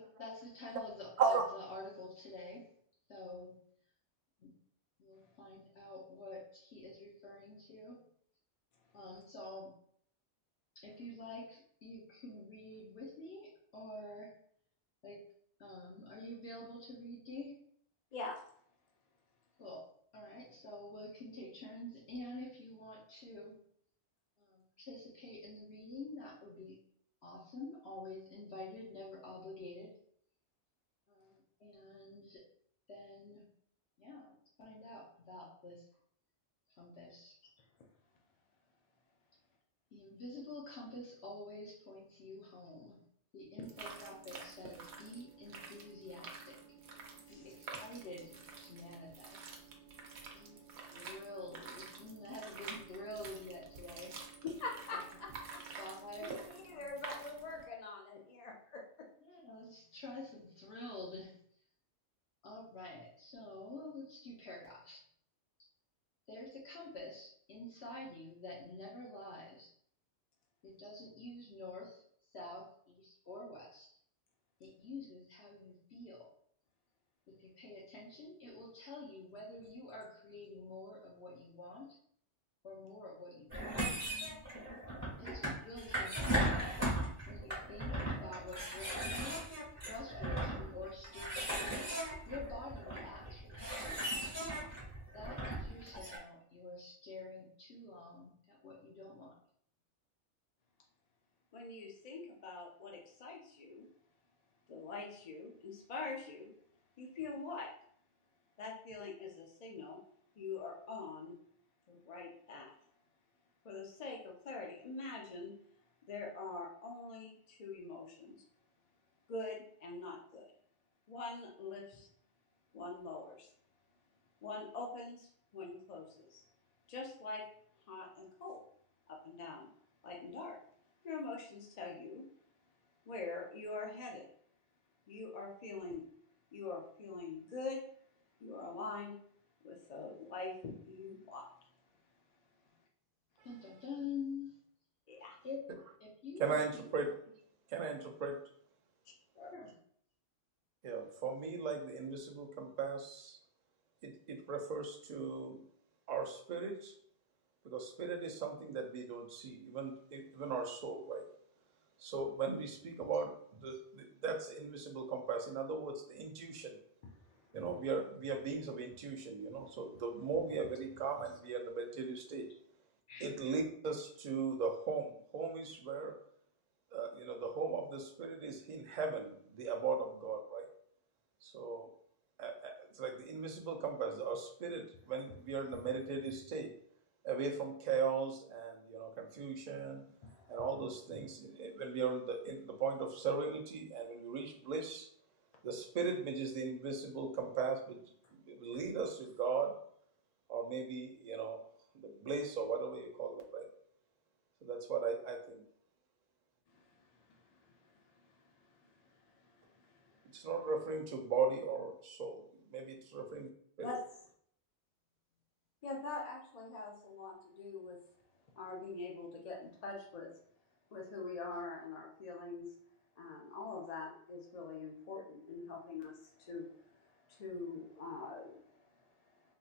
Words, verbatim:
That's the title of the of the article today. So we'll find out what he is referring to. Um, so if you'd like, you can read with me, or like, um, are you available to read, Dee? Yeah. Cool. All right. So we can take turns, and if you want to um, participate in the reading, that would be awesome. Always invited, never obligated. Um, and then, yeah, let's find out about this compass. The invisible compass always points you home. The infographic says, be enthusiastic, be excited to manifest, be thrilled. I haven't been thrilled yet today. Five. Neither, but we're working on it here. Yeah, let's try some thrilled. All right, so let's do paragraphs. There's a compass inside you that never lies. It doesn't use north, south, east, or west. It uses how you feel. If you pay attention, it will tell you whether you are creating more of what you want or more of what you don't. This will happen when you think about what's working, frustrates you, or stimulates you. Your body reacts with fear. That is your signal you are staring too long at what you don't want. When you think about what excites you, delights you, inspires you, you feel what? That feeling is a signal you are on the right path. For the sake of clarity, imagine there are only two emotions, good and not good. One lifts, one lowers. One opens, one closes. Just like hot and cold, up and down, light and dark. Your emotions tell you where you are headed. You are feeling, you are feeling good. You are aligned with the life you want. Dun, dun, dun. Yeah. If, if you can I interpret? Can I interpret? Sure. Yeah. For me, like the invisible compass, it it refers to our spirit. Because spirit is something that we don't see, even even our soul, right? So when we speak about the, the that's the invisible compass. In other words, the intuition. You know, we are we are beings of intuition. You know, so the more we are very calm and we are in the meditative stage, it links us to the home. Home is where uh, you know the home of the spirit is in heaven, the abode of God, right? So uh, it's like the invisible compass. Our spirit, when we are in the meditative state, away from chaos and you know confusion and all those things. When we are in the, in the point of serenity and when we reach bliss, the spirit, which is the invisible compass, which will lead us to God, or maybe you know the bliss or whatever you call it, right? So that's what I, I think. It's not referring to body or soul. Maybe it's referring to That's, yeah, that actually has a lot to do with our being able to get in touch with, with who we are and our feelings, and all of that is really important in helping us to to uh,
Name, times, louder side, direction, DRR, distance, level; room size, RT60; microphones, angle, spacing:
voice 1, 0.0-2.7 3.1-3.6 4.4-4.5 5.0-8.0 8.9-9.7 10.7-14.3 15.0-15.2 15.6-17.5 19.6-19.8 20.1-23.6 24.4-26.8 27.2-29.9 31.1-32.4 32.9-33.4 34.0-34.3 34.6-35.9 36.8-37.3 39.9-43.0 43.3-46.6 47.3-49.6 50.3-50.6 50.9-54.1 54.9-55.0 55.8-56.4 56.7-56.9 59.2-61.4 62.4-65.0 66.3-69.7 70.6-72.0 72.3-73.9 74.6-76.3 77.3-82.0 82.6-83.9 85.2-86.4 87.3-89.4 89.9-94.2 95.1-99.4 143.4-144.6 145.4-145.6 146.0-146.8 149.5-149.7, left 2 dB, 70° left, -4 dB, 1.0 m, -48 dB
sound 1, 43.6-57.7, right 4 dB, 75° right, 0.9 m, -50 dB
voice 2, 54.6-55.6 56.2-59.1 101.5-103.9 104.7-106.5 107.0-107.7 108.6-110.0 110.4-111.4 111.9-112.8 113.6-115.5 116.1-118.4 119.3-120.4 121.1-122.1 122.7-123.5 124.4-126.4 126.9-127.4 127.9-128.6 129.1-129.7 130.0-130.6 131.0-132.3 133.1-134.3 135.1-136.0 136.5-137.8 138.4-139.2 139.6-141.5 145.1-145.4 149.4-149.5 173.1-173.3 190.2-190.6 206.7-208.3 208.7-210.5 213.8-214.0 215.8-218.0 218.5-220.3 220.9-222.7 223.2-229.1, left 3 dB, 50° left, 0 dB, 0.5 m, -45 dB
sound 2, 83.5-96.2, right 1 dB, 15° right, 1.1 m, -38 dB
voice 3, 146.4-147.1 147.7-148.4 150.8-153.4 154.0-155.6 156.1-156.9 157.6-161.3 162.0-166.8 167.5-172.5 173.2-176.1 176.9-180.7 181.4-181.9 182.4-186.7 187.2-190.0 190.5-195.1 195.6-198.0 198.3-199.7 200.5-201.6 201.9-203.7 204.6-205.6 210.2-213.5 213.8-213.9, right 5 dB, 50° right, 3 dB, 0.5 m, -38 dB
3.6 x 2.7 x 2.4 m, 0.62 s
omnidirectional pair, 1.2 m